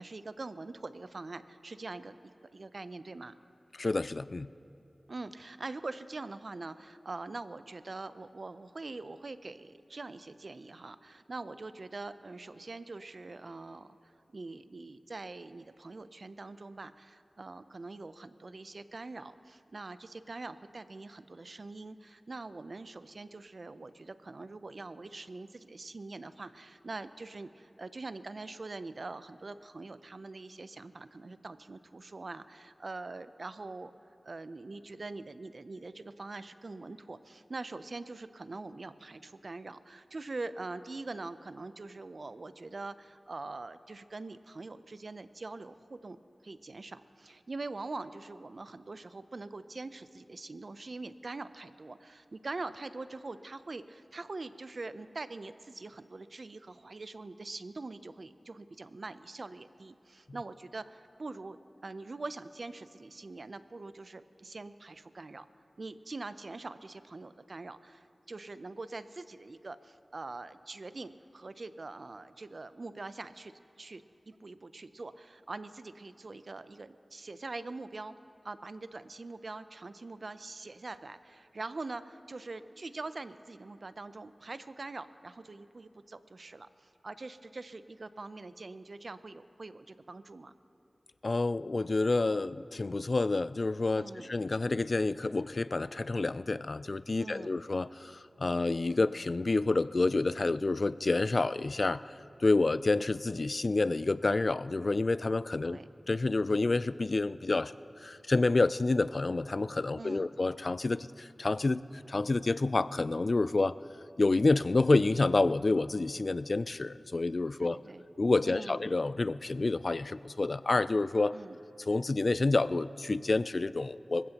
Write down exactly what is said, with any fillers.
是一个更稳妥的一个方案，是这样一个一个一个概念，对吗？是的，是的，嗯。嗯，啊，如果是这样的话呢，呃，那我觉得我我我会我会给这样一些建议哈。那我就觉得，嗯，首先就是呃，你你在你的朋友圈当中吧，呃，可能有很多的一些干扰，那这些干扰会带给你很多的声音。那我们首先就是，我觉得可能如果要维持您自己的信念的话，那就是呃，就像你刚才说的，你的很多的朋友他们的一些想法可能是道听途说啊，呃，然后。呃，你你觉得你的你的你的这个方案是更稳妥？那首先就是可能我们要排除干扰，就是呃，第一个呢，可能就是我我觉得呃，就是跟你朋友之间的交流互动可以减少，因为往往就是我们很多时候不能够坚持自己的行动，是因为你干扰太多。你干扰太多之后，他会他会就是嗯带给你自己很多的质疑和怀疑的时候，你的行动力就会就会比较慢，效率也低。那我觉得不如呃，你如果想坚持自己的信念，那不如就是先排除干扰，你尽量减少这些朋友的干扰，就是能够在自己的一个呃决定和这个呃这个目标下去去一步一步去做啊，你自己可以做一个一个写下来一个目标啊，把你的短期目标、长期目标写下来，然后呢就是聚焦在你自己的目标当中，排除干扰，然后就一步一步走就是了啊，这是这是一个方面的建议，你觉得这样会有会有这个帮助吗？呃，我觉得挺不错的。就是说其实嗯你刚才这个建议可我可以把它拆成两点啊。就是第一点就嗯是说，呃，以一个屏蔽或者隔绝的态度，就是说减少一下对我坚持自己信念的一个干扰。就是说因为他们可能对，真是就是说因为是毕竟比较身边比较亲近的朋友嘛，他们可能会就嗯是说长期的长期的长期的接触话，可能就是说有一定程度会影响到我对我自己信念的坚持。所以就是说，对对，如果减少这嗯种这种频率的话也是不错的。二就是说，嗯从自己内心角度去坚持这种我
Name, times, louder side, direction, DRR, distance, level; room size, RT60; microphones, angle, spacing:
voice 1, 0.0-3.4 5.1-33.9 34.2-46.2 46.4-65.5 65.8-78.1 78.4-90.6 93.9-94.3 97.2-97.5 105.6-105.9 110.0-110.3 117.6-118.0 118.4-118.8 121.3-121.6, right 3 dB, 70° right, 12 dB, 0.5 m, -43 dB
voice 2, 3.8-4.5 91.2-102.0 102.4-105.8 106.1-107.7 108.0-113.8 114.2-117.8 118.2-121.3 121.9-124.3, left 3 dB, 60° left, 16 dB, 0.3 m, -28 dB
25.5 x 15.5 x 2.9 m, 2.9 s
cardioid pair, 40°, 0 cm